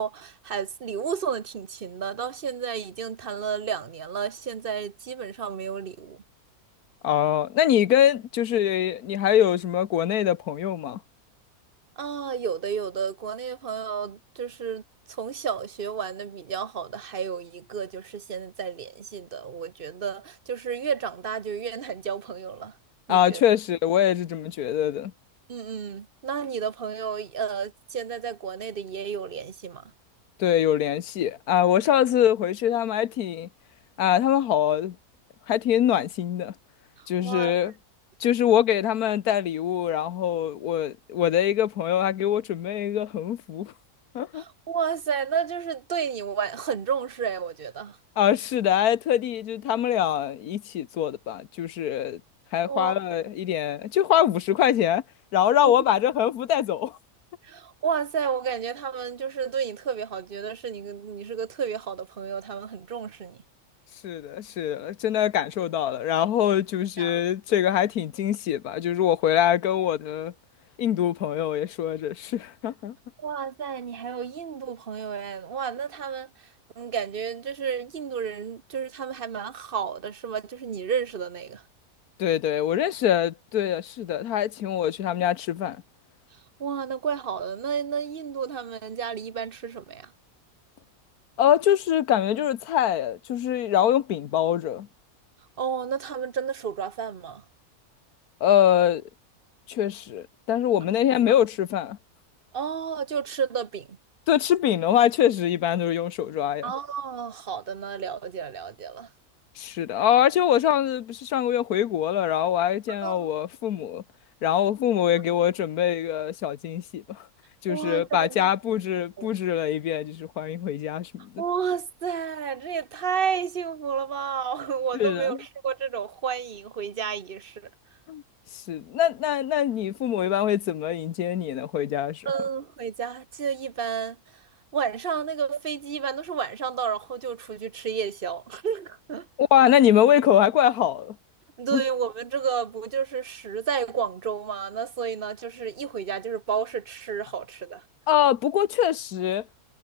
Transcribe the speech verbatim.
还礼物送的挺勤的，到现在已经谈了两年了，现在基本上没有礼物。哦，那你跟就是你还有什么国内的朋友吗？啊，有的有的，国内的朋友就是从小学玩的比较好的，还有一个就是现在在联系的。我觉得就是越长大就越难交朋友了，你啊，觉得？确实，我也是这么觉得的。嗯嗯，那你的朋友呃，现在在国内的也有联系吗？对，有联系啊。我上次回去，他们还挺啊，他们好，还挺暖心的，就哇，是就是我给他们带礼物，然后我我的一个朋友还给我准备一个横幅。哇塞，那就是对你玩很重视哎，我觉得。啊，是的，还特地就他们俩一起做的吧，就是还花哇了一点，就花五十块钱，然后让我把这横幅带走。哇塞，我感觉他们就是对你特别好，觉得是你个你是个特别好的朋友，他们很重视你。是的，是的，真的感受到了。然后就是这个还挺惊喜吧，就是我回来跟我的印度朋友也说这事。哇塞，你还有印度朋友哎，哇，那他们，嗯，感觉就是印度人，就是他们还蛮好的，是吗？就是你认识的那个。对对，我认识，对的，是的，他还请我去他们家吃饭。哇，那怪好的。那那印度他们家里一般吃什么呀？呃，就是感觉就是菜，就是然后用饼包着。哦，那他们真的手抓饭吗？呃，确实，但是我们那天没有吃饭。哦，就吃的饼。对，吃饼的话，确实一般都是用手抓呀。哦，好的呢，了解了了解了。是的，哦，而且我上次不是上个月回国了，然后我还见到我父母，然后我父母也给我准备一个小惊喜吧，就哇塞，是把家布置布置了一遍，就是欢迎回家什么的。哇塞，这也太幸福了吧！我都没有是的，试过这种欢迎回家仪式。是，那那那你父母一般会怎么迎接你呢？回家的时候？嗯，回家就一般晚上那个飞机一般都是晚上到，然后就出去吃夜宵。哇，那你们胃口还怪好的。对，我们这个不就是食在广州吗？那所以呢，就是一回家就是包是吃好吃的。啊，不过确实，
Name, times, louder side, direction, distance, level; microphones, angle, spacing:
voice 1, 0.0-6.2 12.0-14.8 15.1-22.7 23.1-23.4 25.5-29.9 37.0-37.6 44.3-48.0 52.7-52.9 55.6-55.7 57.4-63.4 67.0-67.2 73.2-76.5 76.8-81.6 86.3-90.1 95.6-97.4 101.3-101.4 102.5-104.0 106.6-109.1 113.0-113.3 117.7-118.5 119.2-119.3 121.4-127.7 132.2-134.4 134.7-139.3 141.6-147.8, right 7 dB, 40° right, 1.2 m, -31 dB
voice 2, 7.0-11.0 23.1-25.1 30.4-33.5 34.0-35.0 35.5-36.5 37.1-37.7 38.2-43.7 44.1-44.4 48.2-52.2 52.5-55.0 55.3-57.0 64.0-70.3 70.8-72.9 82.2-85.8 91.4-94.9 98.4-99.0 99.7-102.0 104.3-106.7 109.6-114.0 114.4-117.2 117.6-121.3 124.9-125.3 128.1-128.2 128.7-132.3 139.4-141.2 141.7-141.8 148.1-149.4, left 10 dB, 90° left, 1.4 m, -23 dB
omnidirectional pair, 1.6 m